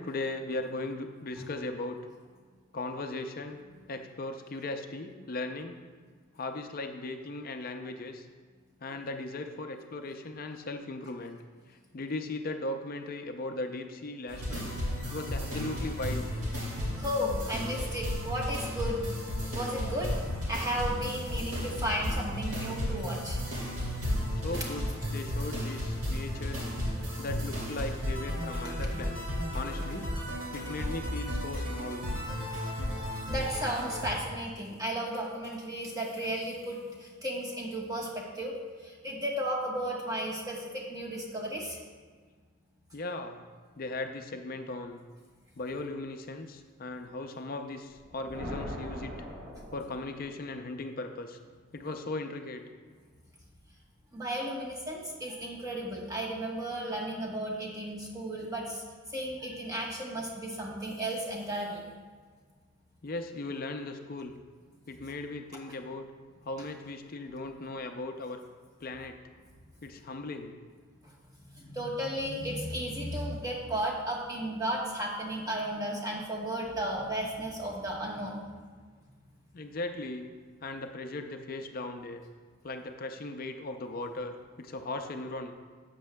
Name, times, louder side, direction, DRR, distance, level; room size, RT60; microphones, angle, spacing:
voice 1, 0.0-2.0 2.7-3.6 3.9-5.8 6.4-8.3 8.8-11.4 11.7-14.7 15.0-16.3 24.3-24.9 25.1-26.7 27.2-29.3 29.5-30.1 30.5-32.0 42.9-43.4 43.8-45.0 45.6-49.1 49.7-51.4 51.7-52.6 63.0-64.3 64.9-66.1 66.4-68.4 68.8-69.2 69.8-70.6 79.5-80.3 80.6-82.2 82.6-85.5, left 2 dB, 40° left, 5 dB, 0.5 m, -38 dB
sound 1, 14.3-34.1, equal, 80° right, 2.6 m, -34 dB
voice 2, 17.0-19.0 19.5-20.1 20.5-23.4 33.3-41.8 54.1-58.8 59.1-61.9 71.6-78.4, right 1 dB, 15° right, -3 dB, 1.2 m, -34 dB
sound 2, 47.9-50.5, equal, 35° right, 1.3 m, -41 dB
12.0 x 8.2 x 2.2 m, 1.6 s
head